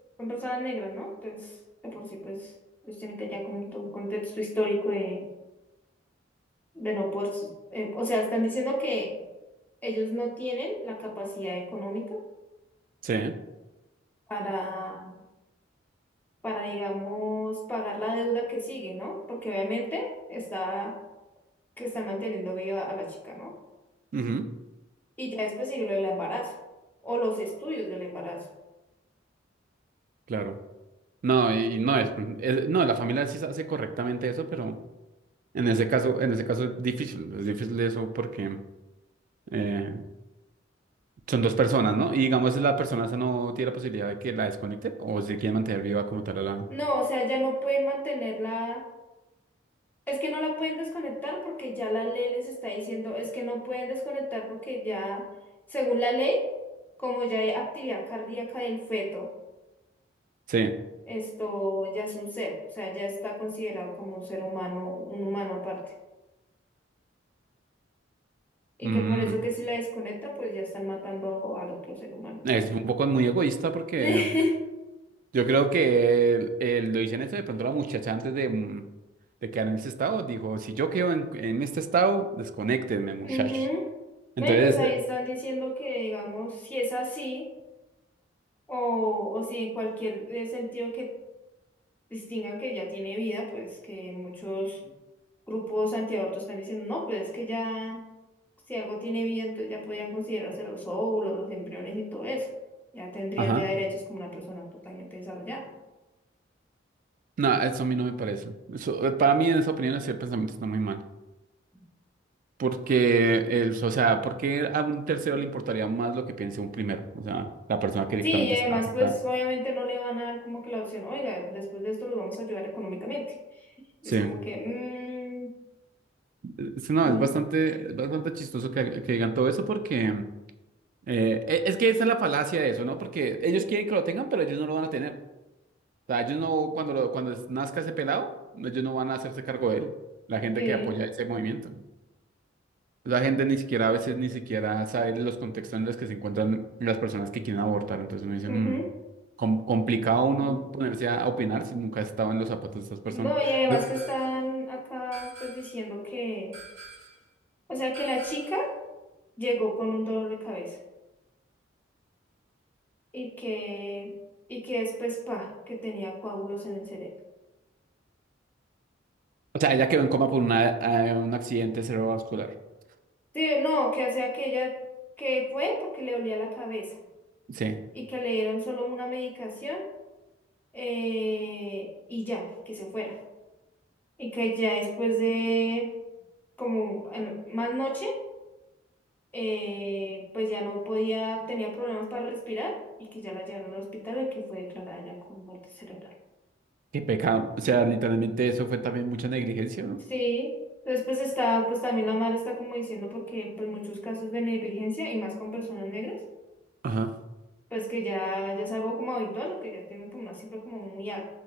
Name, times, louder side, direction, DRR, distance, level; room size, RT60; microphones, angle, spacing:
voice 1, 0.2-1.6 1.8-2.5 2.8-5.2 6.7-9.2 9.8-12.2 14.3-15.2 16.4-20.9 21.8-23.5 25.2-26.6 27.0-28.4 46.7-48.8 50.1-55.2 55.7-56.4 57.0-59.3 61.1-65.8 68.8-72.6 74.0-74.6 83.2-83.8 84.4-87.5 88.7-91.1 92.1-94.8 95.5-98.0 98.7-102.5 102.9-105.7 118.2-123.3 124.0-125.5 127.0-127.3 133.5-133.7 140.6-140.9 148.5-148.9 150.5-150.6 153.1-156.6 157.7-158.7 159.4-160.8 163.1-164.1 164.5-167.1 173.3-174.8 175.2-177.0 177.9-179.9 180.7-183.1 184.2-185.9 186.6-188.2 189.3-196.1 200.1-200.5 200.8-206.2 207.7-211.3, equal, 10° left, -1 dB, 0.8 m, -31 dB
voice 2, 13.0-13.3 24.1-24.5 30.3-30.6 31.2-34.8 35.5-38.6 39.5-40.0 41.3-46.7 60.5-60.7 68.8-69.3 72.4-74.3 75.3-78.8 79.4-83.7 84.4-84.9 103.4-103.6 107.4-111.0 112.6-119.1 124.1-124.3 126.4-130.2 131.1-135.2 136.1-138.3 138.5-139.9 140.3-141.8 143.1-148.8 149.4-153.3 153.7-153.8 169.5-172.5 177.5-177.8 196.9-200.0 206.8-207.1, right 4 dB, 45° right, 9 dB, 0.3 m, -26 dB
sound 1, 153.7-154.4 155.1-155.9 156.5-157.3 157.9-158.7, right 3 dB, 80° right, 0.8 m, -46 dB
6.1 x 2.9 x 2.4 m, 1.0 s
head